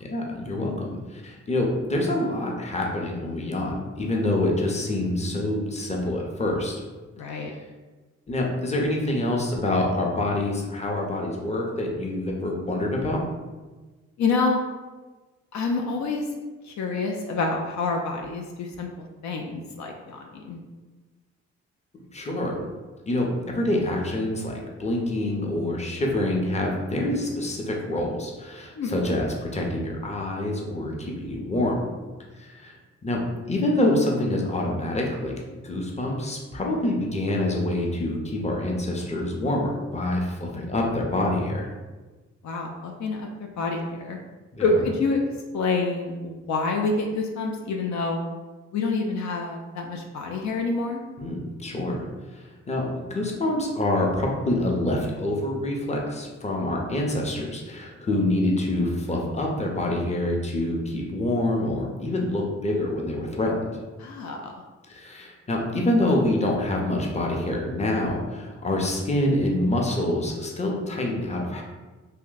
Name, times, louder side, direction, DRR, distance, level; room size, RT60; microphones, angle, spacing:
voice 1, 0.0-6.8 8.3-13.2 22.1-22.6 23.1-31.8 32.4-33.2 33.5-35.3 35.6-41.7 44.5-44.8 51.2-63.8 64.9-71.6, left 1 dB, 25° left, -1 dB, 0.7 m, -26 dB
voice 2, 7.2-7.5 14.2-14.6 15.5-16.2 16.7-18.9 19.2-20.6 28.8-28.9 42.4-43.3 43.6-44.2 44.6-45.2 45.5-48.2 48.7-51.0 64.0-64.5, left 3 dB, 70° left, 1 dB, 0.5 m, -27 dB
2.6 x 2.1 x 3.9 m, 1.2 s
cardioid pair, 60°, 29 cm